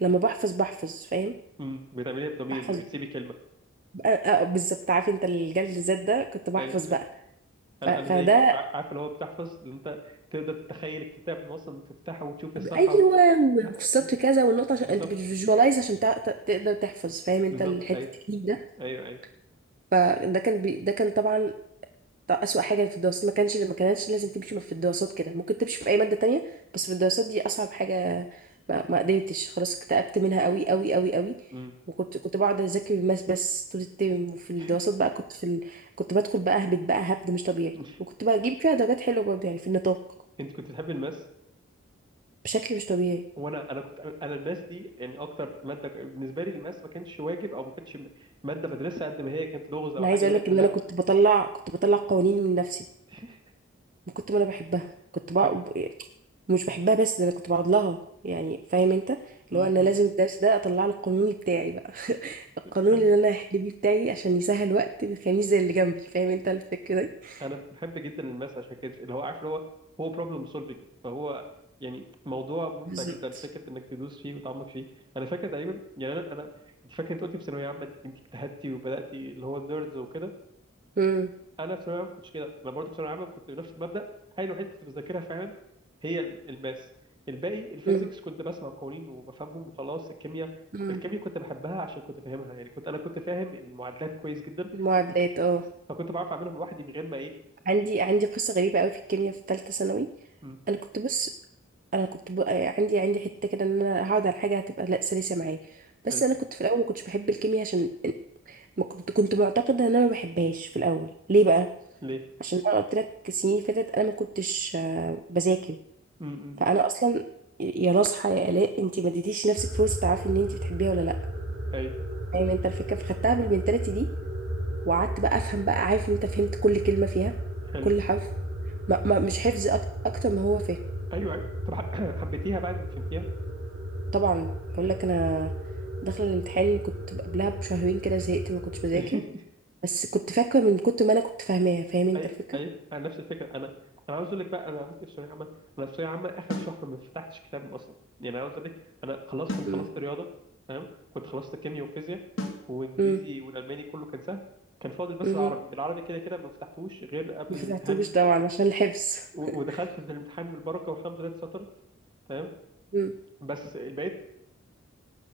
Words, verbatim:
لما بحفظ بحفظ فاهم. امم بتعمليها بضمير، بحفظ بتكتبي كلمة. بقى- آه، بالظبط، عارف انت الجلد الذات ده كنت ايوه، بحفظ بقى. ف... انا انا زيك فده ع- عارف اللي هو بتحفظ ان انت تقدر تتخيل الكتاب مثلا، تفتحه وتشوف الصفحة و... ايوه في السطر كذا والنقطه، عشان انت بالظبط. بتفيجواليز عشان تع- ت- تقدر تحفظ، فاهم انت بالظبط الحته ايوه. التكنيك ده. ايوه ايوه. فده كان بي... ده كان طبعا ده اسوأ حاجه في الدراسات. ما كانش ما كانتش لازم تمشي في الدراسات كده، ممكن تمشي في اي ماده تانية، بس في الدراسات دي اصعب حاجه. ما, ما قدرتش، خلاص اكتئبت منها قوي قوي قوي قوي. امم وكنت كنت بقعد اذاكر الماس بس طول الترم، وفي الدراسات بقى كنت في ال... كنت بدخل بقى اهبط بقى هبد مش طبيعي، وكنت بجيب فيها درجات حلوه برضه يعني في النطاق انت كنت بتحب الماس؟ بشكل مش طبيعي. وانا انا كنت انا الماس دي يعني اكتر ماده بالنسبه لي. الماس ما كانش واجب او ما كانش ماده بدرسها قد ما هي كانت لغز او انا عايزه حاجه، اقول لك ان انا لا. كنت بطلع كنت بطلع قوانين من نفسي من كنت ما انا بحبها. كنت ايوه. بقى مش بحبها، بس ده انا كنت بقعد لها يعني، فاهم انت اللي هو انا امم لازم الدرس ده اطلع له القانون بتاعي بقى القانون اللي انا احلبي بتاعي عشان يسهل وقت الخميس زي اللي جنبي، فاهم انت الفكره دي. انا بحب جدا الماس عشان كده، اللي هو عارف اللي هو هو بروبلم سولفنج، فهو يعني موضوع ممتع جدا بالظبط. فكره انك تدوس فيه وتعمق فيه. انا فاكر تقريبا يعني انا انا انت فاكر انت قلتي في ثانويه عامه انت اجتهدتي وبداتي اللي هو النيردز وكده. امم انا في ثانويه عامه ما كنتش كده. انا برضه في ثانويه عامه كنت بنفس المبدا. الحاجه الوحيده اللي كنت بذاكرها فعلا هي الماس. الباقي الفيزيكس امم كنت بسمع قوانين وبفهمهم وخلاص. الكيمياء امم الكيمياء كنت بحبها عشان كنت فاهمها، يعني كنت انا كنت فاهم المعادلات كويس جدا، المعادلات اه. فكنت بعرف اعملهم لوحدي من غير ما ايه. عندي عندي قصه غريبه قوي في الكيمياء في ثالثه ثانوي. مم. انا كنت بص انا كنت بقى عندي عندي حته كده ان انا هقعد على حاجه هتبقى لا سلسه معايا. بس حلو. انا كنت في الاول ما كنتش بحب الكيمياء عشان ما كنت كنت معتقده ان انا ما بحبهاش في الاول. ليه بقى؟ ليه؟ عشان انا قلت لك السنين اللي فاتت انا ما كنتش آه، بذاكر. مم. فانا اصلا يا نصحى يا الاء انت ما اديتيش نفسك فرصه تعرفي ان انت بتحبيها ولا لا. اي. فاهم انت الفكره، فخدتها بالمنتاليتي دي، وقعدت بقى افهم بقى، عارف ان انت فهمت كل كلمه فيها حلو. كل حرف. ما ما مش حفظ أك- اكتر ما هو فهم. ايوه ايوه. طب ح- حبيتيها بعد ما فهمتيها؟ طبعا بقول لك انا داخله الامتحان كنت قبلها بشهرين كده زهقت ما كنتش بذاكر، بس كنت فاكره من كنت ما انا كنت فاهماها، فاهم انت اي الفكره. اي. انا نفس الفكره. انا انا عاوز اقول لك بقى، انا عملت إيه في ثانويه عامه. انا في ثانويه عامه اخر شهر ما فتحتش كتاب اصلا. يعني انا عاوز اقول لك انا خلاص كنت خلصت امم رياضه، تمام، كنت خلصت كيمياء وفيزياء امم وانجليزي والالماني كله كان سهل. كان فاضل بس امم العربي. العربي كده كده ما فتحتوش غير قبل ما فتحتوش الامتحان، طبعا عشان الحفظ. و- ودخلت في الامتحان بالبركه والحمد لله اتسطر، تمام. امم بس بقيت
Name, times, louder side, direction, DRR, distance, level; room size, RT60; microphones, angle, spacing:
voice 1, 0.0-1.4 2.5-2.8 3.9-7.0 7.9-8.5 12.6-18.0 18.3-18.6 19.9-21.5 22.3-31.3 32.0-37.7 38.2-40.0 42.4-43.2 50.0-52.9 54.2-55.9 56.5-58.0 58.2-59.2 59.5-62.5 62.7-67.4 72.9-73.4 81.0-81.3 87.9-88.1 90.7-91.0 94.7-95.6 97.7-100.1 100.7-101.3 101.9-108.2 108.5-111.7 112.4-115.8 116.6-117.2 117.6-121.2 122.3-124.1 124.9-127.3 127.8-128.2 128.9-130.8 134.1-134.5 134.7-135.5 136.0-139.2 139.8-142.2 149.6-149.9 153.0-153.2 155.2-155.5 157.5-159.3 162.9-163.2, right 3 dB, 40° right, 8 dB, 0.6 m, -25 dB
voice 2, 1.6-3.3 6.6-7.0 7.8-13.0 14.0-14.1 14.8-15.1 17.5-18.1 18.8-19.2 31.5-31.7 34.6-34.8 37.7-37.9 40.4-41.2 43.4-50.8 53.1-53.4 55.4-55.5 59.5-59.9 62.6-63.0 67.4-69.6 70.0-71.4 71.8-74.9 75.1-76.5 76.9-80.3 81.6-84.1 84.4-85.5 86.0-86.8 87.3-90.5 90.9-94.7 95.9-97.3 100.4-100.6 106.1-106.2 112.0-112.2 116.2-116.6 121.7-121.9 127.7-127.9 131.1-133.2 138.9-139.3 142.1-143.7 144.1-145.5 145.8-147.8 148.2-148.7 149.0-150.3 150.7-150.9 151.1-152.2 152.7-154.4 154.8-158.1 159.3-161.7 162.3-162.5 163.4-164.1, right 1 dB, 25° right, 6 dB, 1.6 m, -35 dB
sound 1, 119.6-138.9, equal, 90° right, 5.0 m, -34 dB
Ganon Snare Drum, 146.5-146.8 149.5-149.8 152.4-152.7, left 1 dB, 85° left, 2.8 m, -33 dB
18.0 x 8.4 x 6.4 m, 0.77 s
head